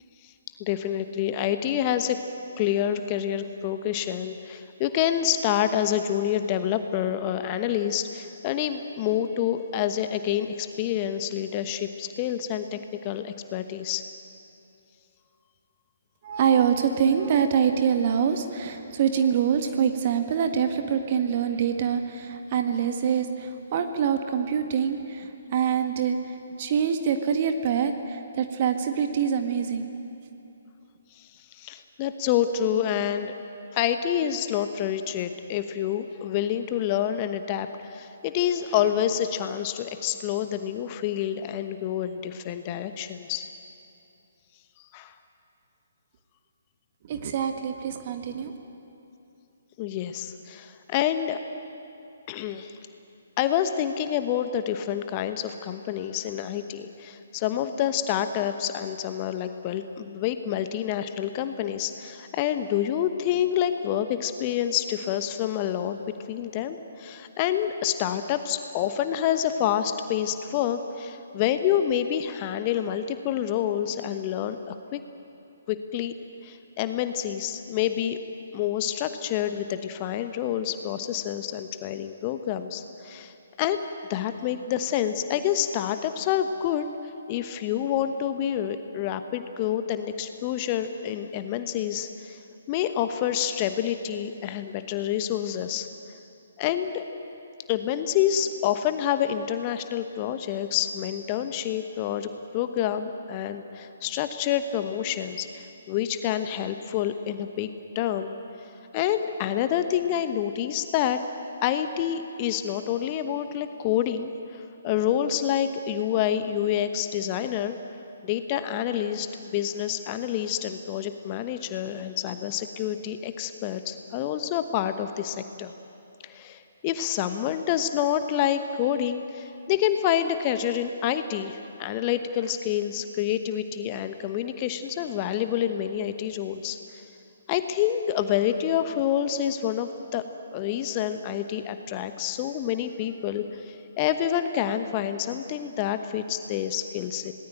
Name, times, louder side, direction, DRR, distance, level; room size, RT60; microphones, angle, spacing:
voice 1, 0.6-2.2 2.6-14.0 31.2-31.3 31.5-33.3 33.7-43.5 44.9-45.1 49.8-51.4 52.3-52.8 53.4-66.0 66.3-75.0 75.7-76.1 76.4-78.2 78.5-83.3 83.6-83.8 84.1-86.9 87.3-92.4 92.7-95.9 96.6-97.0 97.7-107.7 107.9-108.3 108.9-111.2 111.6-117.8 118.2-125.7 126.2-137.0 137.5-140.2 140.5-147.3, left 10 dB, 30° left, 9 dB, 1.1 m, -28 dB
voice 2, 16.2-29.9 47.0-48.5, right 7 dB, 40° right, 6 dB, 1.7 m, -25 dB
27.0 x 19.5 x 9.1 m, 2.8 s
figure-of-eight pair, 130°, 0 cm